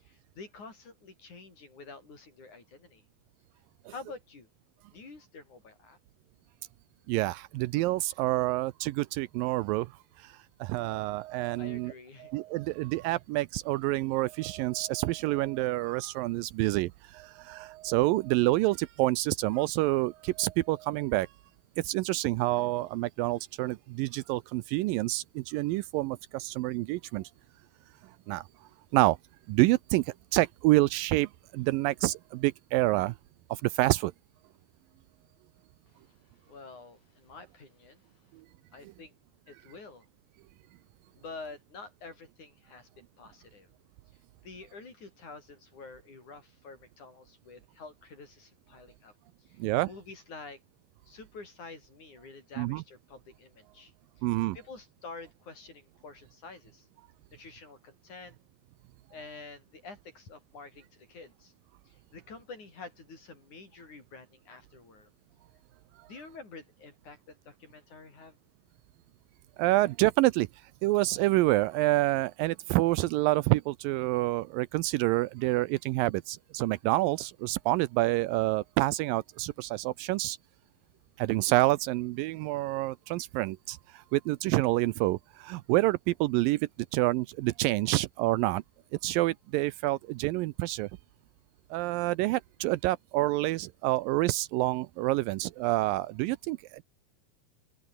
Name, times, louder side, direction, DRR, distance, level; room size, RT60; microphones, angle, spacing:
voice 1, 0.0-3.0 3.9-4.5 4.9-6.0 11.6-12.3 35.9-38.1 38.7-39.1 39.5-40.1 41.1-43.7 44.4-49.6 49.9-50.6 51.1-54.3 54.5-56.9 57.3-58.4 59.1-61.5 61.9-65.1 66.1-68.4, left 4 dB, 55° left, 7.9 m, -48 dB
voice 2, 7.1-9.9 10.2-11.9 12.2-21.3 21.8-27.3 28.3-28.5 28.9-29.2 29.5-33.2 33.5-34.1 49.6-49.9 52.6-52.8 54.2-54.6 69.6-70.5 70.8-80.4 81.2-88.6 89.0-90.9 91.7-96.8, right 18 dB, 80° right, 2.2 m, -28 dB
open air
omnidirectional pair, 4.2 m